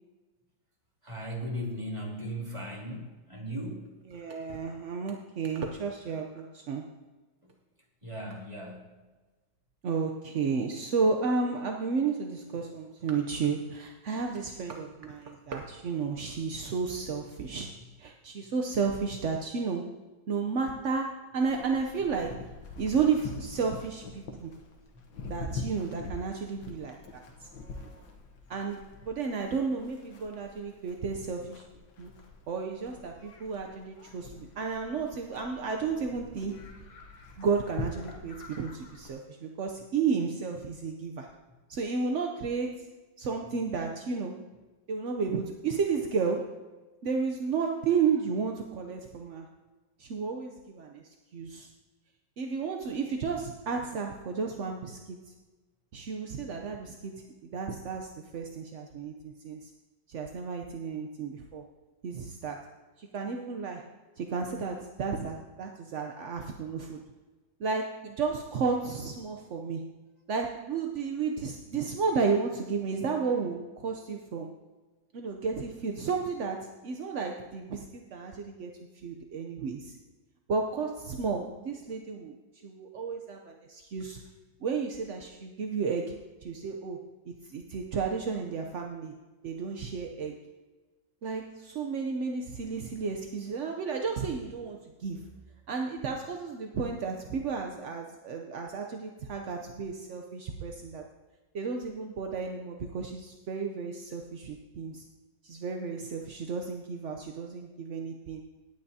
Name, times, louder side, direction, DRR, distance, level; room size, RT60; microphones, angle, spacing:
voice 1, 1.0-4.0 7.4-7.5 8.0-8.9, equal, 15° right, -2 dB, 2.2 m, -37 dB
voice 2, 4.1-7.0 9.8-19.9 20.3-22.4 22.8-24.6 25.3-27.5 28.5-31.6 32.0-32.1 32.5-36.7 37.4-41.3 41.7-42.9 43.2-44.4 44.9-46.6 47.0-49.5 50.0-51.7 52.4-55.2 55.9-57.2 57.5-59.7 60.1-61.6 62.0-62.7 63.0-63.9 64.2-67.0 67.6-69.9 70.3-74.5 75.1-78.7 79.0-80.0 80.5-82.3 82.6-84.2 84.6-86.2 86.4-87.0 87.3-90.4 91.2-95.2 95.7-101.0 101.5-105.1 105.4-108.4, right 5 dB, 60° right, 3 dB, 0.7 m, -32 dB
Livestock farm animals working animals, 21.4-39.1, left 3 dB, 70° left, 1.7 m, -44 dB
17.5 x 9.5 x 2.8 m, 1.2 s
omnidirectional pair, 2.1 m